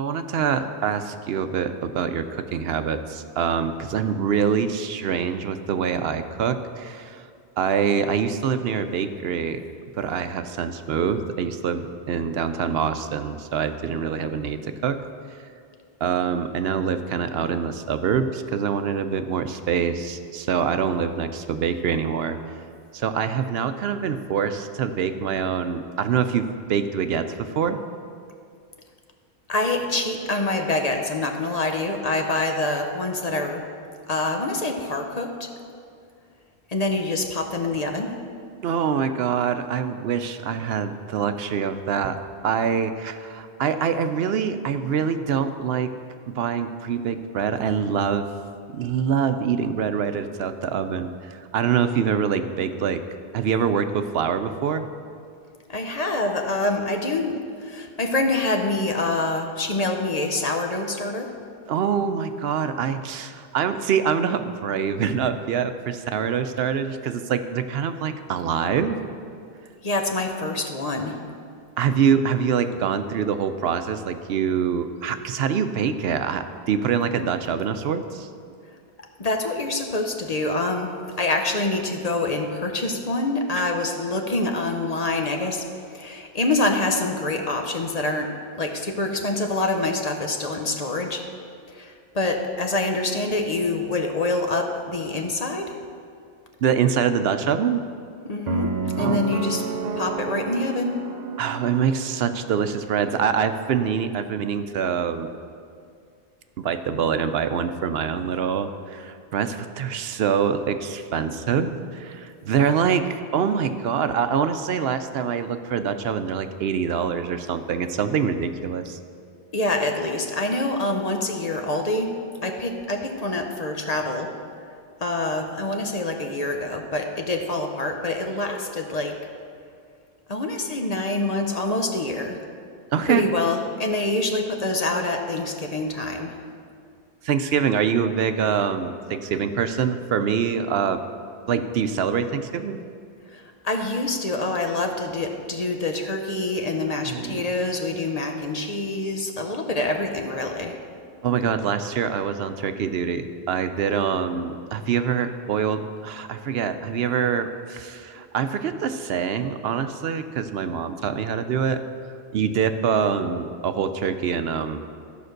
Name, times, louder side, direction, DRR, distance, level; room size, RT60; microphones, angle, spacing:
voice 1, 0.0-7.2 7.6-9.6 10.0-15.0 16.0-22.4 22.9-27.8 38.6-42.2 42.4-45.9 46.3-48.3 48.7-53.0 53.3-54.9 61.7-69.0 71.8-78.3 83.6-83.7 96.6-97.8 99.0-99.3 101.4-105.3 106.6-119.0 132.9-133.3 137.2-141.0 141.5-142.8 147.1-147.5 151.2-161.8 162.3-164.8, right 7 dB, 75° right, 10 dB, 0.8 m, -25 dB
voice 2, 29.5-33.6 34.1-35.5 36.7-38.1 55.7-61.3 69.8-71.3 79.2-91.2 91.7-95.8 98.2-99.6 99.9-100.9 119.5-122.1 122.4-124.3 125.0-129.2 130.3-132.4 133.1-136.4 143.3-150.8, left 2 dB, 45° left, 4 dB, 0.8 m, -26 dB
sound 1, 98.5-102.6, right 5 dB, 50° right, 0.8 m, -31 dB
13.5 x 5.1 x 6.5 m, 2.3 s
omnidirectional pair, 1.0 m